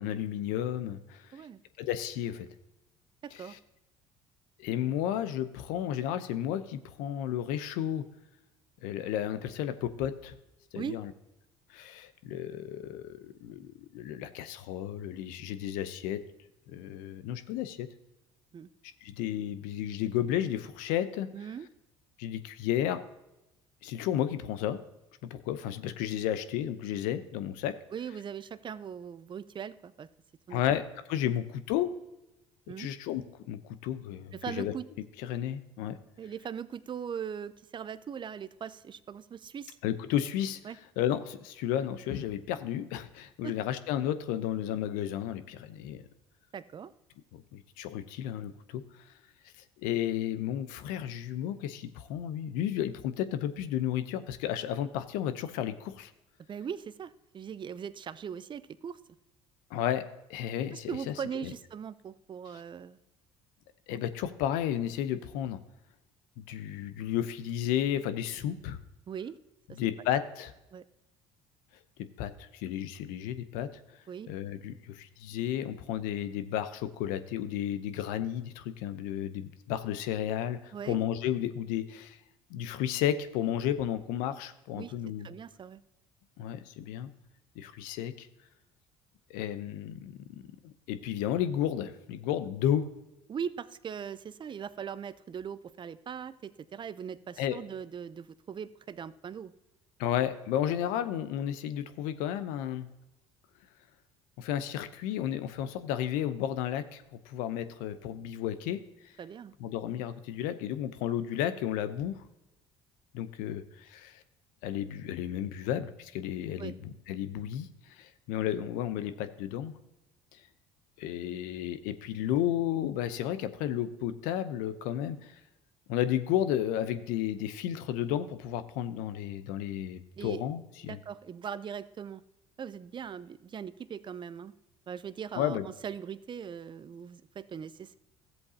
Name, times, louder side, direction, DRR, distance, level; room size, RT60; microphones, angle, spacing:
voice 1, 0.0-1.2 1.8-2.5 3.3-3.6 4.6-8.0 8.8-10.4 10.7-11.1 11.7-16.2 16.7-17.9 19.0-21.3 22.2-23.0 23.8-24.8 25.2-27.8 30.5-31.9 32.8-33.2 33.5-34.7 35.2-36.0 39.8-40.6 41.0-46.0 47.5-48.8 49.8-56.1 59.7-60.0 60.3-61.1 61.4-61.5 63.9-65.6 66.4-68.8 69.8-70.5 72.2-73.7 74.3-82.2 82.5-85.3 86.4-87.1 87.6-88.3 89.3-92.8 97.4-97.6 100.0-102.9 104.4-108.8 109.6-112.2 113.1-114.2 114.6-119.7 121.0-125.3 125.9-131.0 135.3-135.7, left 11 dB, 75° left, 12 dB, 0.7 m, -32 dB
voice 2, 3.2-3.6 10.7-11.0 18.5-18.7 21.3-21.7 27.9-30.1 30.5-30.6 32.7-32.9 34.3-34.9 36.2-39.8 40.6-40.8 43.4-43.5 46.5-46.9 56.5-59.0 60.7-63.0 63.9-64.0 69.1-69.4 69.7-69.8 70.7-70.8 74.1-74.3 80.7-81.0 84.8-84.9 85.2-85.8 93.3-99.5 109.2-109.5 116.6-116.7 130.2-130.4 130.9-132.2 132.6-134.5 134.9-138.0, right 7 dB, 35° right, 15 dB, 0.6 m, -40 dB
13.5 x 7.9 x 2.8 m, 0.94 s
hypercardioid pair, 70°, 14 cm